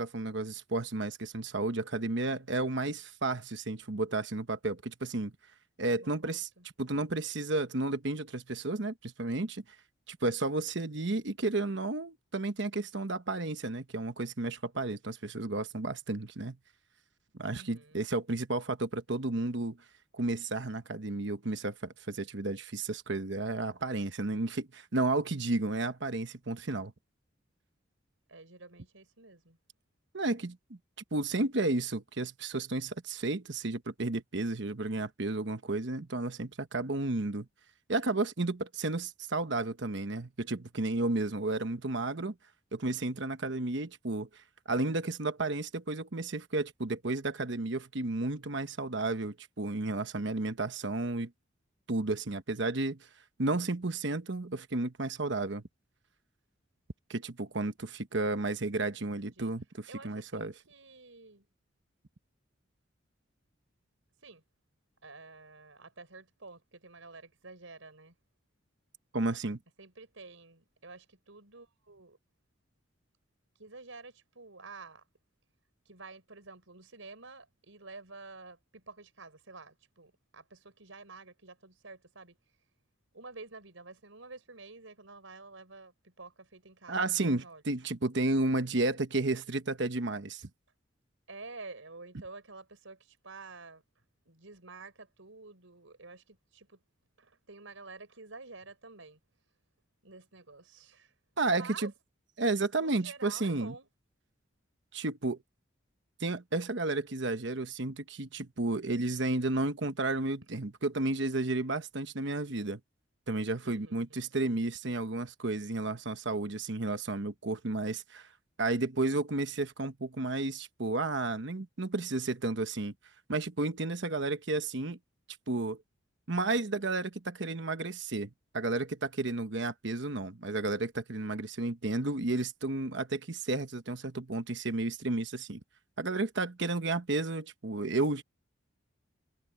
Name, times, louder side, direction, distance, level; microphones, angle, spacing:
voice 1, 0.0-5.3 5.8-6.5 6.8-9.6 10.1-16.6 17.4-19.8 20.1-26.9 30.1-30.8 31.1-37.5 37.9-42.3 42.7-51.3 51.9-53.0 53.4-55.6 57.1-60.5 69.1-69.6 86.9-90.5 101.4-101.9 102.4-103.7 104.9-105.4 106.2-112.8 113.3-118.3 118.6-122.9 123.3-125.0 125.5-125.8 126.3-135.6 136.0-138.2, right 2 dB, 60° right, 1.1 m, -32 dB
voice 2, 6.0-6.6 17.5-18.1 28.3-29.6 59.0-59.5 59.9-61.4 64.2-64.4 65.0-68.1 69.8-72.2 73.6-75.0 75.8-82.4 83.1-87.6 91.3-93.8 94.3-96.8 97.2-99.2 100.0-101.1 101.5-101.9 102.8-103.9 113.6-114.3, right 3 dB, 80° right, 4.7 m, -50 dB
head